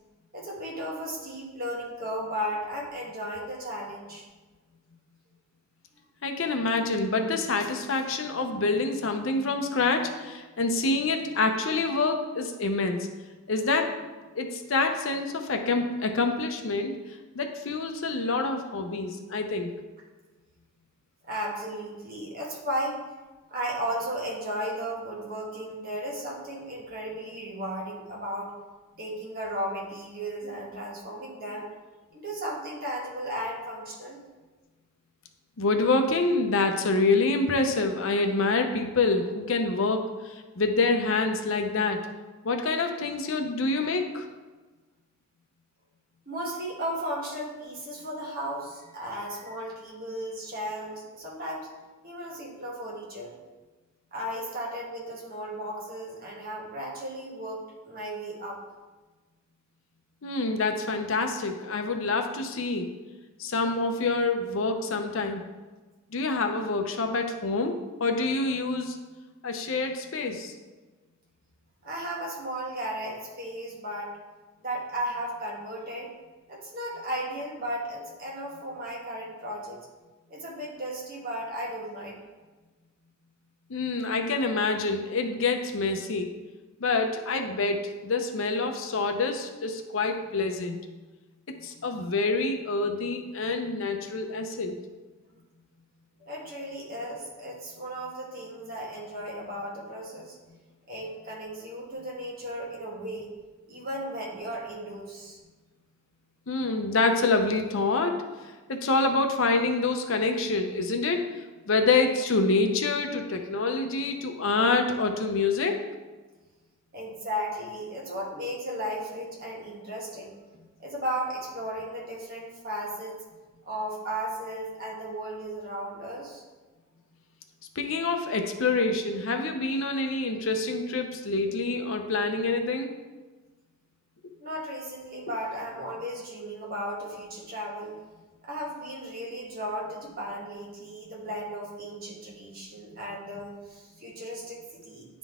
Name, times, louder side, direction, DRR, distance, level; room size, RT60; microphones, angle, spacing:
voice 1, 0.3-4.3 21.2-23.0 23.5-28.5 29.0-31.7 32.1-34.2 46.3-51.7 52.0-53.3 54.1-58.6 71.8-74.1 74.6-76.1 76.5-79.8 80.3-82.2 96.2-100.4 100.9-103.3 103.7-105.4 116.9-120.3 120.8-123.2 123.7-126.4 134.4-138.0 138.4-145.1, equal, 45° right, -3 dB, 1.5 m, -35 dB
voice 2, 6.2-13.1 13.5-13.9 14.3-16.9 17.3-19.7 35.6-42.0 42.4-44.3 60.2-62.9 63.4-65.4 66.1-69.0 69.4-70.5 83.7-86.3 86.8-90.8 91.6-94.8 106.5-108.2 108.7-111.3 111.7-115.8 127.8-132.9, left 3 dB, 70° left, 5 dB, 0.7 m, -26 dB
9.9 x 3.7 x 3.7 m, 1.3 s
head